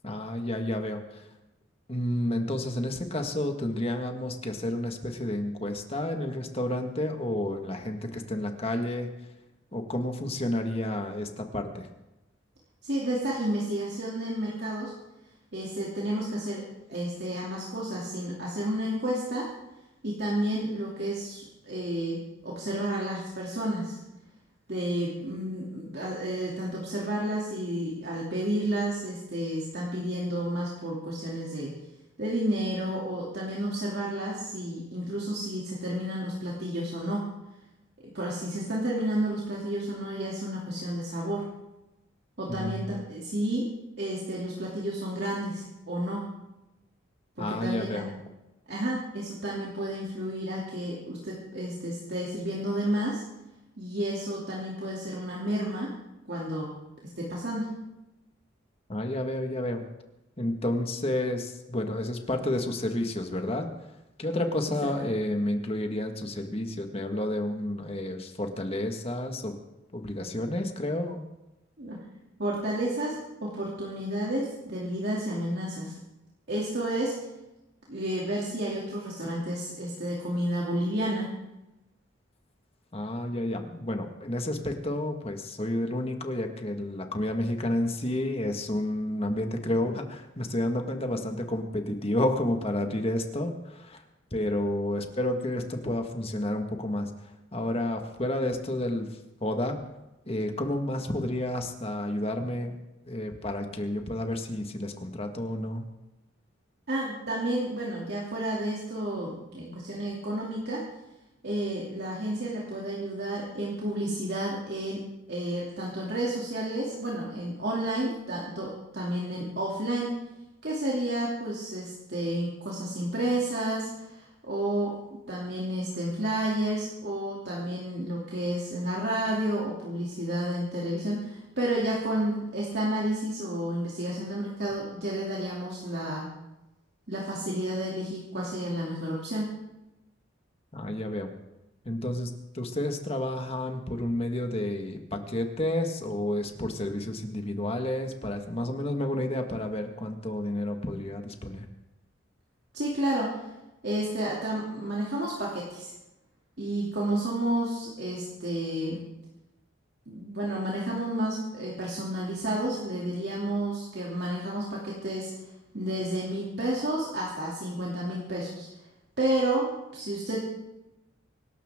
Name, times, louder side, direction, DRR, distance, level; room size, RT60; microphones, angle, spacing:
voice 1, 0.0-1.2 1.9-9.1 9.7-11.9 42.5-42.9 47.4-48.1 58.9-59.8 60.4-63.7 64.2-69.6 69.9-71.2 82.9-94.0 94.3-99.8 100.3-102.8 103.1-105.9 140.7-141.3 141.8-151.6, left 1 dB, 30° left, 5 dB, 1.6 m, -30 dB
voice 2, 12.8-14.9 15.5-16.6 16.9-19.5 20.0-24.0 24.7-31.7 32.2-37.2 38.1-41.4 42.4-43.7 44.0-46.2 47.4-48.0 48.7-53.2 53.8-55.9 56.3-56.7 57.2-57.7 71.8-72.0 72.4-75.9 76.5-77.2 77.9-81.3 106.9-110.9 111.4-115.0 115.3-120.1 120.6-125.0 125.3-136.3 137.1-139.5 152.7-153.5 153.8-155.9 156.6-159.0 160.1-165.3 165.7-168.7 169.2-170.5, right 1 dB, 55° right, -4 dB, 2.8 m, -31 dB
24.5 x 12.5 x 3.7 m, 0.97 s
head